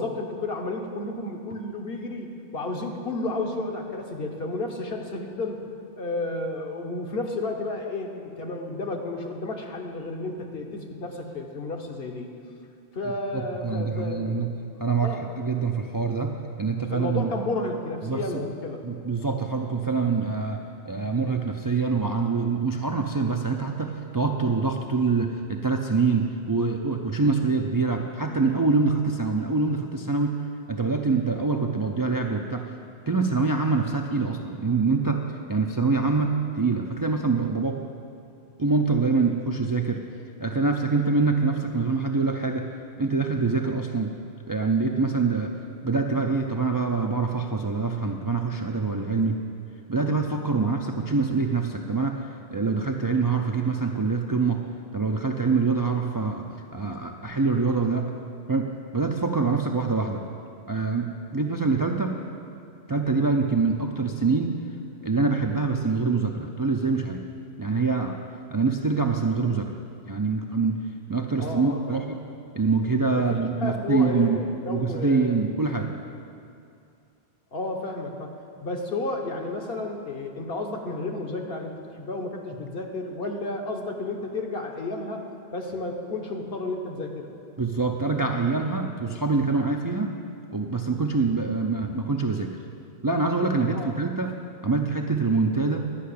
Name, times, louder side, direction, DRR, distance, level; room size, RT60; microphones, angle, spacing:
voice 1, 0.0-5.7 6.0-12.3 12.9-14.5 15.0-15.3 16.9-18.8 71.4-72.0 73.3-75.3 77.5-78.3 78.6-85.2 85.5-87.3 93.7-93.9, left 2 dB, 65° left, 2 dB, 1.3 m, -32 dB
voice 2, 13.6-14.5 14.8-17.3 18.0-18.4 18.8-30.4 30.7-32.7 33.1-35.2 35.5-37.8 38.6-40.0 40.4-42.7 43.0-44.1 44.5-45.5 45.8-49.4 49.9-54.6 54.9-56.5 56.7-58.1 58.5-60.2 60.7-62.2 62.9-64.6 65.0-67.2 67.6-68.2 68.5-69.7 70.1-70.8 71.1-72.2 72.5-74.4 74.7-75.9 87.6-90.1 90.5-92.6 93.0-94.4 94.6-95.9, right 4 dB, 30° right, 2 dB, 0.3 m, -25 dB
11.5 x 5.6 x 8.5 m, 2.4 s
omnidirectional pair, 1.1 m